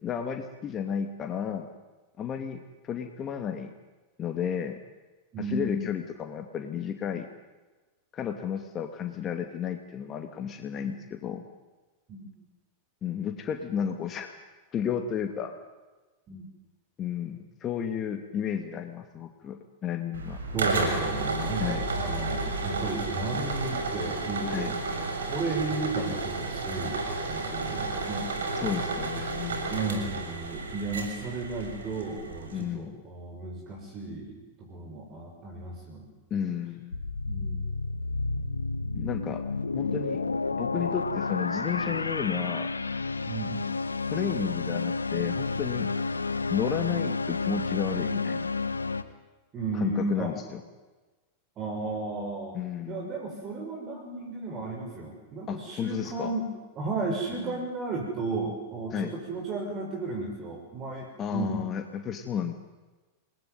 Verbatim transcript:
があまり好きじゃないから、あまり取り組まないので、う走れる距ん。離とかもやっぱり短いから楽しさを感じられてないっていうのもあるかもしれないんですけど、うん、どっちかっていうとなんかこう、修行というか、うん、そういうイメージがあります、僕、ランニングは。そうですよね。はい。やっぱりランニングってはい。トレーニング感がちょっと強い感じそうですか。で、やらされないと、ちうょっん。とあ難しいところもあありますよね。うん。うん。なんか、本当に僕にとってその自転車に乗るのはトレーニングではなくて、本当に乗らないと気持ちが悪いみたいうん。な感覚うん。なんですよ。あ、あうあ、いや、ん。でもそれはランニングでもありますよ。なんあ、か本当習ですか。慣、はい、習慣になると、おはちょっとい。気持ち悪くなってくるんですよ。前、ああ、ややっぱりそうなん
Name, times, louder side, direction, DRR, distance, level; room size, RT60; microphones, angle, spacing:
voice 1, 0.0-1.7 2.2-3.7 4.2-4.8 5.4-7.3 8.1-11.4 13.0-14.3 14.7-15.5 17.0-20.4 21.6-21.8 24.5-24.7 28.6-29.7 32.5-33.0 36.3-36.9 38.9-39.4 39.7-40.2 40.5-42.7 44.1-45.9 46.5-48.5 49.7-50.6 52.5-53.1 55.5-56.3 57.4-57.6 58.9-59.1 61.2-62.5, left 8 dB, 30° left, 5 dB, 2.6 m, -32 dB
voice 2, 5.3-5.8 12.1-12.3 16.3-16.5 20.5-24.8 25.3-28.3 29.7-36.1 37.3-37.7 43.3-43.6 49.5-50.3 51.6-52.6 52.9-61.6, right 3 dB, 30° right, 1 dB, 6.5 m, -34 dB
sound 1, 20.1-32.6, right 3 dB, 70° right, 6.5 m, -32 dB
sound 2, 36.9-49.0, left 4 dB, 80° left, 1.5 m, -31 dB
29.5 x 20.5 x 9.6 m, 1.2 s
figure-of-eight pair, 90°, 0 cm